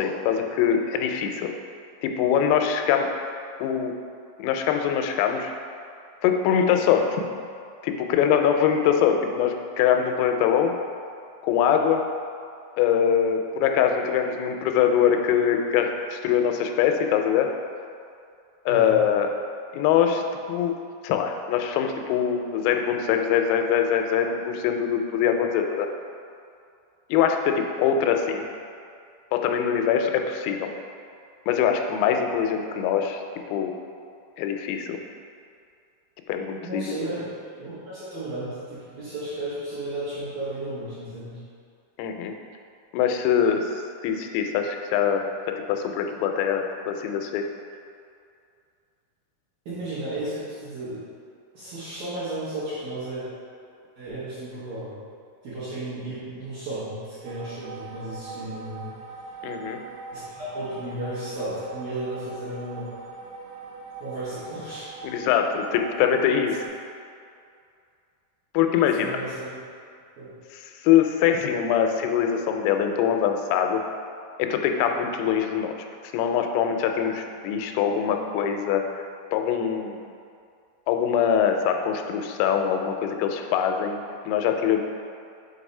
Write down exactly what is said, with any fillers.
por causa que é difícil. Tipo, onde nós chegamos, o, nós chegamos onde nós chegamos, foi por muita sorte. Tipo, querendo ou não, foi muita sorte. Tipo, nós cagámos num planeta bom, com água, uh, por acaso não tivemos nenhum predador que, que destruiu a nossa espécie, estás a ver? Uh, e nós, tipo, sei lá, nós somos tipo zero vírgula zero zero zero zero zero zero por cento do que podia acontecer, tá? Eu acho que ter tipo outra assim, ou também no universo, é possível. Mas eu acho que mais inteligente que nós, tipo, é difícil. Tipo, é muito não difícil. Sei, não é exatamente, tipo, por isso acho que as possibilidades são um bocado inúmeras, entendes? Uhum. Mas se, se existisse, acho que já, já tipo, passou por aqui pela Terra, tipo, assim da ser. Imagina, é isso que eu estou a dizer. Se eles são mais avançados que nós, é, é, é bastante provável. Tipo, eles têm i- noção de quem nós somos e que nós existimos, entende? Uhum. E se calhar outro universo está disponível a fazer uma conversa com eles. Exato, tipo, também tem isso. Porque imagina, se, se é assim uma civilização dela tão avançado, então tem que estar muito longe de nós, porque senão nós provavelmente já tínhamos visto alguma coisa, algum, alguma sabe, construção, alguma coisa que eles fazem, e nós já tínhamos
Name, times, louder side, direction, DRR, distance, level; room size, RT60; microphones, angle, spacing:
voice 1, 0.0-1.5 2.0-3.1 3.6-4.0 4.4-5.5 6.2-7.2 7.8-10.7 11.4-12.0 12.8-17.5 18.7-19.3 19.7-20.2 20.5-20.8 21.0-25.9 27.1-28.5 29.3-30.7 31.5-33.2 33.5-33.7 34.4-35.0 36.3-37.2 42.0-42.3 42.9-43.7 44.0-45.3 45.7-47.4 59.4-59.8 65.0-66.6 68.5-69.2 70.8-73.8 74.4-75.7 76.1-78.8 79.3-80.0 80.9-84.8, left 8 dB, 90° left, 5 dB, 3.3 m, -23 dB
voice 2, 36.6-37.3 37.6-41.4 49.7-51.0 51.5-53.2 54.0-55.0 55.4-58.9 60.1-62.9 64.0-64.9 69.0-69.5 70.2-70.3, right 1 dB, 70° right, -13 dB, 2.2 m, -34 dB
sound 1, 57.3-66.7, right 4 dB, 85° right, 3.5 m, -41 dB
7.7 x 2.6 x 5.4 m, 2.4 s
omnidirectional pair, 5.9 m